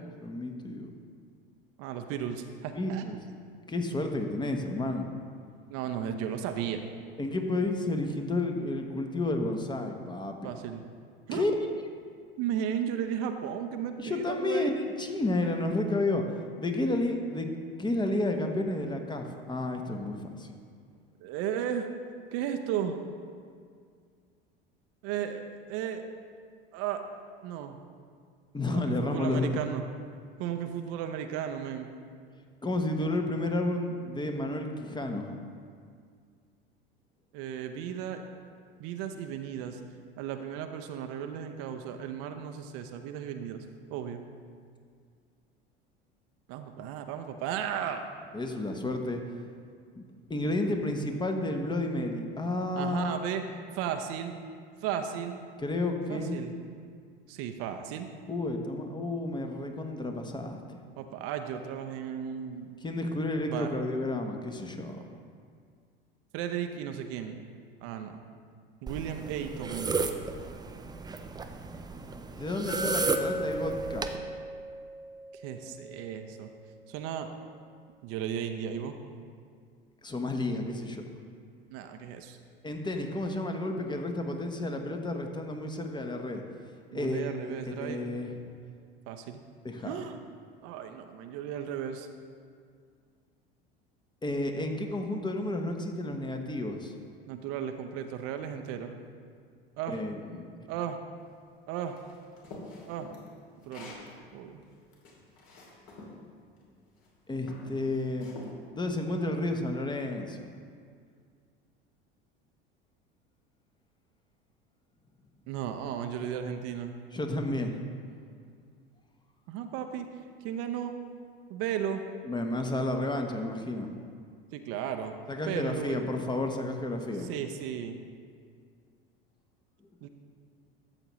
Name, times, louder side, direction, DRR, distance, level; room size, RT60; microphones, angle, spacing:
voice 1, 0.2-0.9 2.7-3.2 3.7-5.1 7.2-10.6 11.3-11.5 14.0-17.5 17.8-20.5 28.5-29.6 32.6-35.5 48.3-49.2 50.0-50.1 50.3-53.1 53.5-53.6 55.6-56.4 58.3-60.8 62.8-65.0 72.3-74.1 75.6-75.7 80.0-81.0 82.6-86.4 86.9-88.3 89.6-90.0 94.2-96.9 99.9-100.4 107.3-108.3 108.7-110.4 117.1-117.9 122.3-123.9 125.3-127.3, left 2 dB, 15° left, 4 dB, 1.0 m, -31 dB
voice 2, 1.8-3.0 5.7-6.8 10.4-10.8 11.3-11.4 12.4-14.7 21.2-21.9 22.3-23.0 25.0-26.0 26.7-27.0 27.4-27.8 28.7-29.8 30.4-31.9 37.3-38.2 38.8-39.8 40.2-43.6 43.9-44.2 46.5-48.0 52.7-53.4 53.7-54.3 54.8-55.4 56.1-56.5 57.3-58.1 61.0-62.7 63.5-63.7 66.3-67.4 67.8-68.2 68.8-70.0 75.3-76.5 76.9-77.3 78.0-78.9 81.7-82.4 86.9-88.0 89.1-89.4 89.8-90.2 90.6-92.1 97.3-98.9 99.8-100.0 100.7-101.0 101.7-102.0 102.9-103.1 103.7-104.0 104.3-104.6 115.5-116.9 119.5-120.1 120.4-121.0 121.5-122.0 124.5-125.1 125.5-126.0 127.2-128.0 130.0-130.1, right 9 dB, 55° right, 6 dB, 0.7 m, -35 dB
sound 1, 68.9-74.2, right 4 dB, 15° right, 0.6 m, -34 dB
Glass, 72.7-76.8, equal, 90° left, 1.2 m, -37 dB
sound 2, 102.0-104.1 104.6-106.1 106.9-107.1 107.5-108.5, left 3 dB, 60° left, 2.7 m, -46 dB
13.0 x 7.8 x 3.1 m, 2.1 s
figure-of-eight pair, 70°, 29 cm